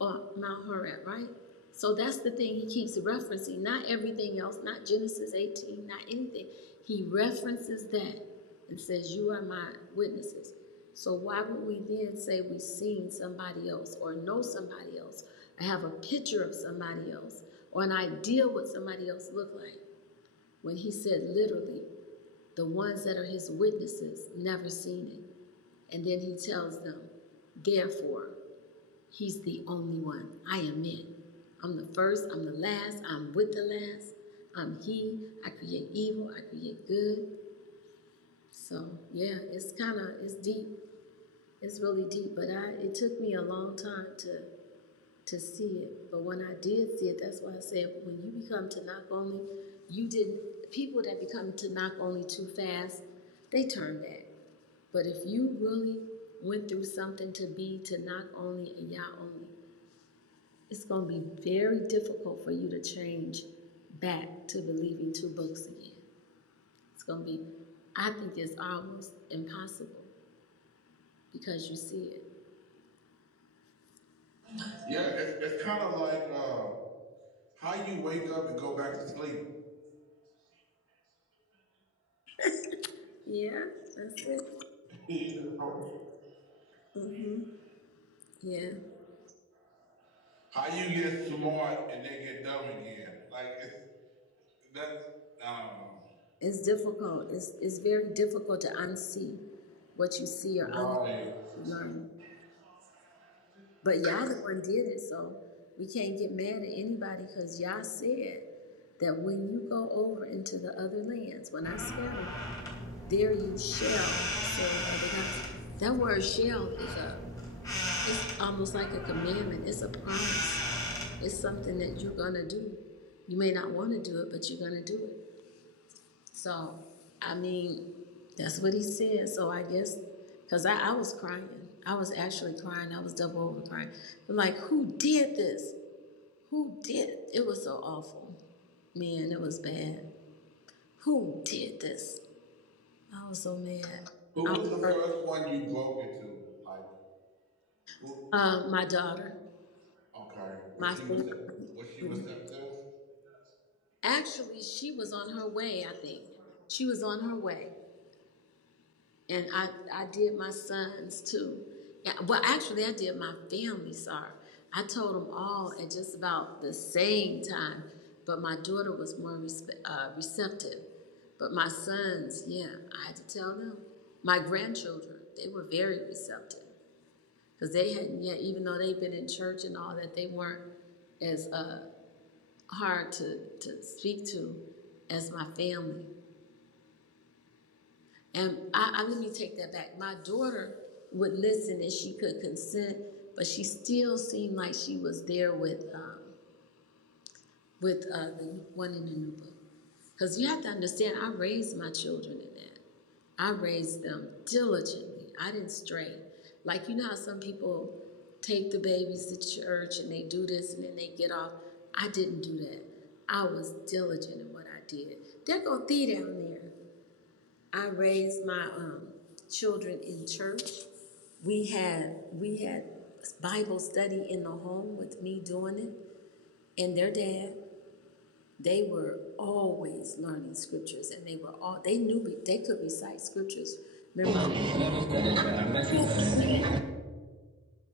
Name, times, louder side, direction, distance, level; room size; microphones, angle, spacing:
voice 1, 0.0-1.3 1.8-6.4 6.9-8.1 8.7-10.4 11.0-15.1 15.6-17.3 17.7-19.6 20.6-21.8 22.6-25.1 25.9-27.0 27.6-28.2 29.2-31.0 31.6-34.0 34.5-35.2 35.6-37.2 38.7-40.6 41.6-44.4 45.3-45.9 46.1-49.4 49.9-50.3 50.7-52.9 53.5-54.2 54.9-56.0 56.4-59.4 60.9-63.3 64.0-65.5 67.1-67.4 67.9-69.0 69.3-69.7 71.5-72.2 82.4-82.5 83.3-83.7 84.0-84.4 87.0-87.5 88.4-88.8 96.4-99.4 100.0-101.0 101.6-102.0 103.8-105.3 105.8-108.4 109.0-112.3 113.1-114.3 114.5-115.3 115.8-117.2 118.1-120.4 121.2-122.7 123.3-125.1 126.4-126.7 127.2-127.8 128.4-129.9 130.5-135.5 136.5-137.1 137.3-138.3 138.9-140.0 141.1-142.0 143.1-144.0 144.5-144.6 144.8-144.9 148.3-149.4 150.8-151.2 152.0-152.2 154.0-156.2 156.7-157.7 159.3-161.6 162.0-164.3 164.7-167.8 168.3-169.5 169.8-170.8 171.4-173.8 174.2-175.0 175.4-176.0 176.3-176.4 177.6-180.6 181.2-181.8 182.7-184.6 185.1-185.9 188.3-190.7 191.1-193.0 193.4-196.2 197.8-199.3 200.2-202.4 203.4-206.2 206.6-207.9 208.4-211.5 212.0-212.8 213.3-215.1 215.5-216.6 217.7-219.0 219.5-220.8 221.4-222.8 223.4-225.9 226.8-227.5 228.6-233.7 234.1-234.5 235.9-236.6, left 4 dB, 85° left, 0.8 m, -33 dB
voice 2, 74.4-76.7 77.6-79.4 84.9-86.0 87.1-87.2 88.9-89.0 90.5-93.7 94.6-94.9 95.4-96.0 100.6-101.9 102.2-103.7 104.0-104.1 143.9-144.0 144.3-146.8 148.0-148.2 150.1-151.2 151.7-152.7 156.4-156.5, right 2 dB, 80° right, 4.2 m, -36 dB
sound 1, 111.6-122.1, left 1 dB, 15° left, 2.4 m, -37 dB
voice 3, 234.2-236.8, right 1 dB, 20° right, 1.0 m, -28 dB
19.5 x 6.9 x 4.8 m
head